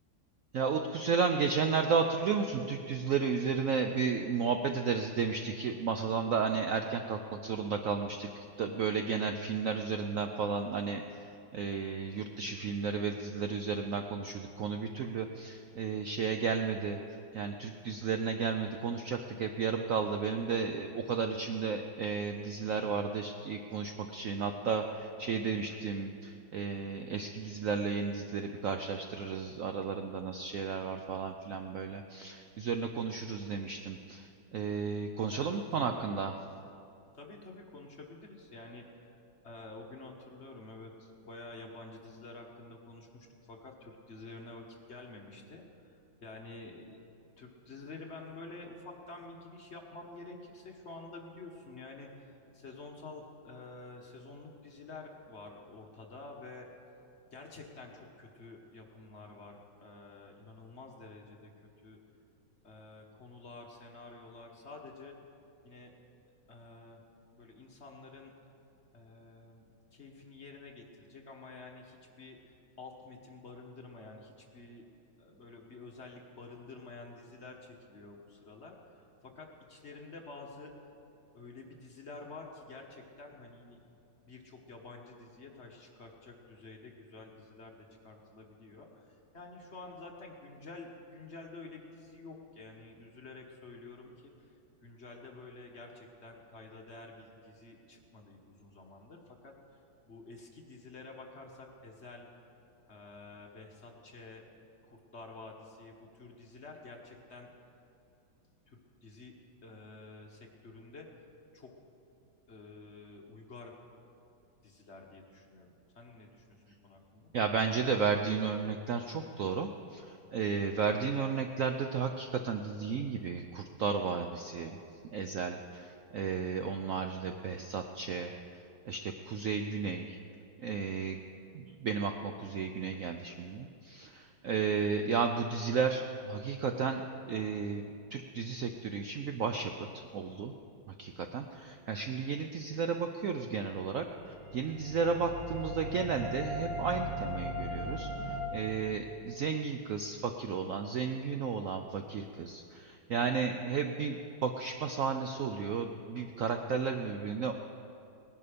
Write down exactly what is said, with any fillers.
Ya Utku selam. Geçenlerde hatırlıyor musun? Türk dizileri üzerine bir muhabbet ederiz demiştik. Masadan da hani erken kalkmak zorunda kalmıştık. Da böyle genel filmler üzerinden falan hani e, yurt dışı filmleri ve dizileri üzerinden konuşuyorduk. Konu bir türlü e, şeye gelmedi. Yani Türk dizilerine gelmedi. Konuşacaktık, hep yarım kaldı. Benim de e, o kadar içimde e, diziler vardı e, konuşmak için. Hatta şey demiştim. Ee, eski dizilerle yeni dizileri bir karşılaştırırız. Aralarında nasıl şeyler var falan filan böyle. Üzerine konuşuruz demiştim. Ee, konuşalım mı bu konu hakkında? Tabii tabii konuşabiliriz. Yani e, o günü hatırlıyorum. Evet, bayağı yabancı diziler hakkında konuşmuştuk fakat Türk dizilerine vakit gelmemişti. Yani Türk dizileri ben böyle ufaktan bir giriş yapmam gerekirse şu anda biliyorsun yani sezonsal e, sezonluk diziler var ortada ve gerçekten çok kötü yapımlar var. E, inanılmaz derecede kötü e, konular, senaryolar sadece yine e, böyle insanların e, keyfini yerine getirecek ama yani hiçbir alt metin barındırmayan, hiçbir e, böyle bir özellik barındırmayan diziler çekiliyor bu sıralar. Fakat içlerinde bazı öyle bir diziler var ki gerçekten hani birçok yabancı diziye taş çıkartacak düzeyde güzel diziler de çıkartılabiliyor. Yani şu an zaten güncel güncelde öyle bir dizi yok. Yani üzülerek söylüyorum ki güncelde böyle gerçekten kayda değer bir dizi çıkmadıydı uzun zamandır. Fakat bu eski dizilere bakarsak Ezel, eee Behzat Ç, Kurtlar Vadisi bu tür diziler gerçekten Türk dizi eee, sektöründe çok eee, uygar diziler diye düşünüyorum. Sen ne düşünüyorsun bu konu hakkında? Ya bence de verdiğin örnekler çok doğru. Ee, verdiğin örneklerde de hakikaten dediğin gibi Kurtlar Vadisi, Ezel, ee, onun haricinde Behzat Ç, işte Kuzey Güney, ee, benim aklıma Kuzey Güney geldi şimdi. Ee, Ya bu diziler hakikaten e, Türk dizi sektörü için bir başyapıt oldu hakikaten. Yani şimdi yeni dizilere bakıyoruz genel olarak. Yeni dizilere baktığımızda genelde hep aynı temayı görüyoruz. Ee, zengin kız, fakir oğlan, zengin oğlan, fakir kız. Yani hep bir bakışma sahnesi oluyor. Bir karakterler birbirine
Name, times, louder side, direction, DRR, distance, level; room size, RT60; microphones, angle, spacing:
voice 1, 0.5-11.2 11.5-17.0 17.3-36.4 117.3-124.8 125.1-128.3 128.9-130.2 130.6-131.2 131.5-137.0 137.3-137.8 138.1-140.5 141.0-157.5, right 5 dB, 85° right, 6 dB, 0.7 m, -33 dB
voice 2, 35.3-36.1 37.1-39.2 39.4-45.6 46.2-47.0 47.4-52.3 52.5-56.7 57.3-61.5 61.8-62.0 62.6-65.1 65.6-65.9 66.5-67.0 67.3-68.3 68.9-69.6 69.9-74.8 75.2-80.7 81.3-83.9 84.3-94.5 94.8-99.5 100.1-102.3 102.9-104.4 104.9-107.5 108.7-109.3 109.6-111.1 111.5-111.7 112.5-113.7 114.6-117.3, left 3 dB, 40° left, 1 dB, 1.3 m, -49 dB
sound 1, 144.1-148.5, equal, 65° right, 2.5 m, -38 dB
18.5 x 11.0 x 5.1 m, 2.6 s
omnidirectional pair, 2.1 m